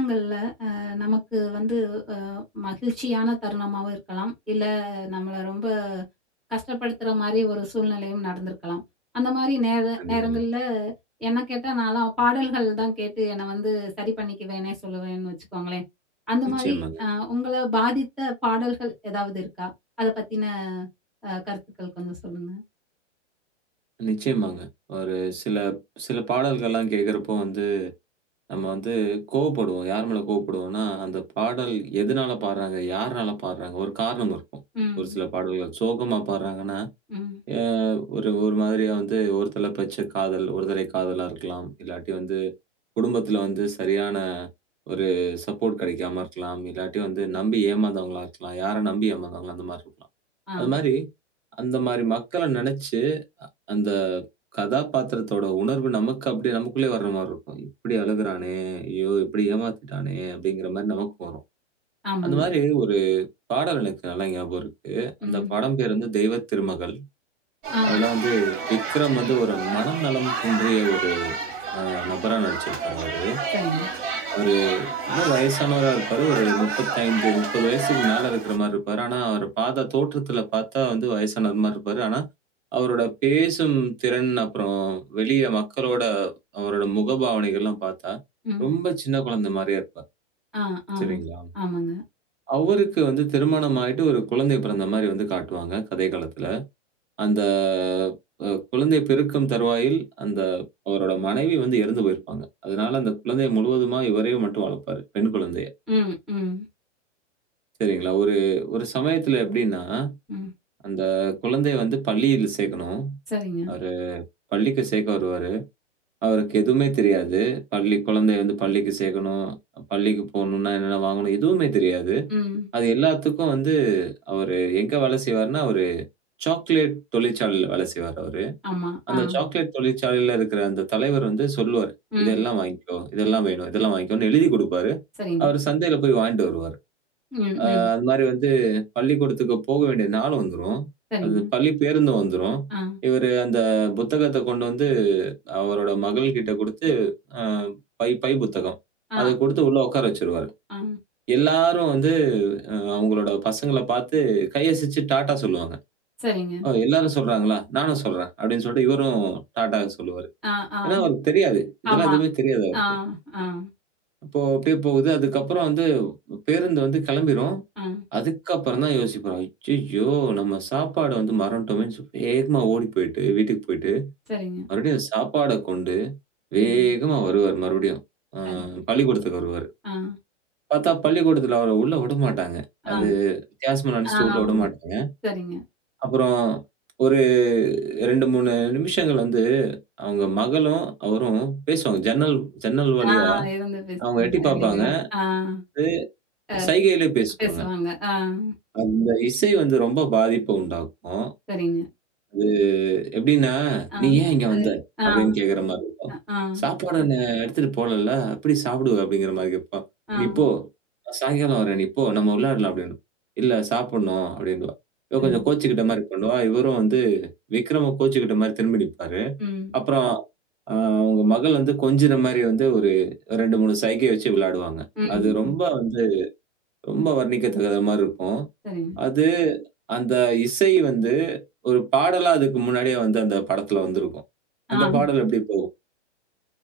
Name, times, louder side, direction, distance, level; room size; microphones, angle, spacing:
voice 1, 0.0-6.0 6.5-8.8 9.1-10.9 11.2-15.8 16.3-19.7 20.0-20.9 21.2-22.6 34.7-35.2 37.1-37.4 50.5-50.8 62.0-62.5 65.2-65.6 67.7-68.1 73.5-73.9 88.4-88.7 90.5-91.2 91.5-92.0 105.9-106.7 110.3-110.5 113.3-113.8 122.3-122.7 128.6-129.4 132.1-132.4 135.2-135.5 137.3-137.9 141.1-141.5 142.7-143.0 149.1-149.3 150.7-151.0 156.2-156.7 160.4-161.1 161.9-162.2 162.7-163.7 167.8-168.0 174.3-174.7 176.6-176.9 178.4-178.7 179.8-180.2 182.8-183.2 184.0-184.7 185.2-185.6 193.0-195.6 196.5-196.7 197.4-198.5 201.5-201.9 203.9-204.7 205.0-205.3 206.1-206.7 210.1-210.5 215.2-215.5 219.4-219.7 225.0-225.5 228.6-229.0 234.7-235.1, left 1 dB, ahead, 0.4 m, -26 dB
voice 2, 10.0-10.4 16.5-17.0 24.0-27.9 28.5-34.4 35.0-36.9 37.5-42.5 43.0-44.5 44.9-49.8 50.6-51.1 51.6-53.2 53.7-54.3 54.5-61.4 62.2-67.1 67.8-71.4 71.7-73.4 74.3-82.3 82.7-88.2 88.6-90.0 91.0-91.5 92.5-96.7 97.2-105.7 107.8-110.2 110.8-113.2 113.7-114.2 114.5-115.7 116.2-122.3 122.7-126.1 126.4-128.6 129.1-135.0 135.4-136.8 137.6-140.9 141.2-142.7 143.0-147.7 148.0-148.8 149.2-150.5 151.3-155.8 156.6-160.3 160.8-162.8 164.3-167.6 168.1-174.1 174.7-176.2 176.5-178.0 178.3-179.7 180.7-185.1 186.0-186.6 187.0-193.4 194.0-195.1 195.8-196.1 196.6-197.7 198.7-201.3 202.3-206.1 206.6-209.9 210.2-210.7 211.1-213.0 213.4-214.7 215.1-219.4 219.7-220.2 220.7-226.3 226.8-228.5 229.0-234.2 234.7-235.7, right 6 dB, 85° right, 1.0 m, -23 dB
sound 1, 67.6-78.6, right 5 dB, 45° right, 0.9 m, -29 dB
2.5 x 2.2 x 2.4 m
hypercardioid pair, 135°, 36 cm